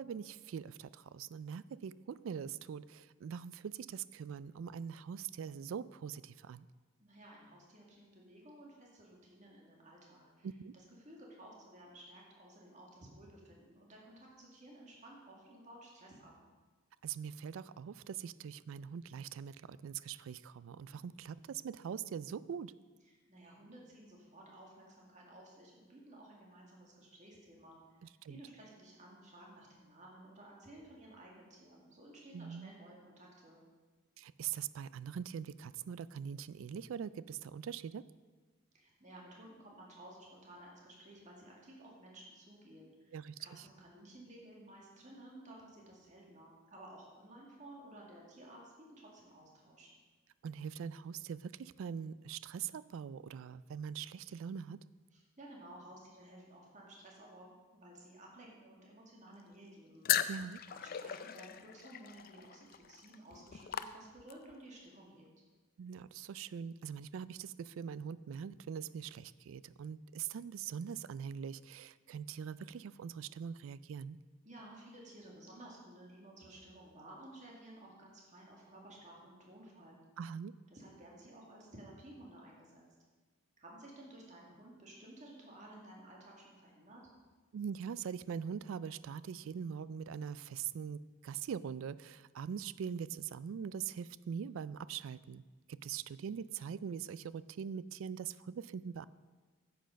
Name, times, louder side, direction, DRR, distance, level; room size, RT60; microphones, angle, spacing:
voice 1, 0.0-6.7 10.4-10.7 17.0-22.7 28.2-28.4 32.3-32.7 34.2-38.1 43.1-43.6 50.4-54.8 60.3-60.6 65.8-74.2 80.2-80.5 87.5-95.4 95.7-99.0, right 7 dB, 70° right, 18 dB, 0.3 m, -42 dB
voice 2, 7.0-10.5 10.7-16.3 23.1-27.8 28.3-33.6 38.7-49.9 55.1-60.1 60.7-65.3 74.4-80.0 80.7-82.8 83.6-87.0, right 1 dB, 35° right, -2 dB, 2.1 m, -55 dB
Pouring a Beer from the Tap, 60.1-64.5, left 11 dB, 45° left, 0.4 m, -37 dB
10.0 x 7.9 x 5.2 m, 1.3 s
head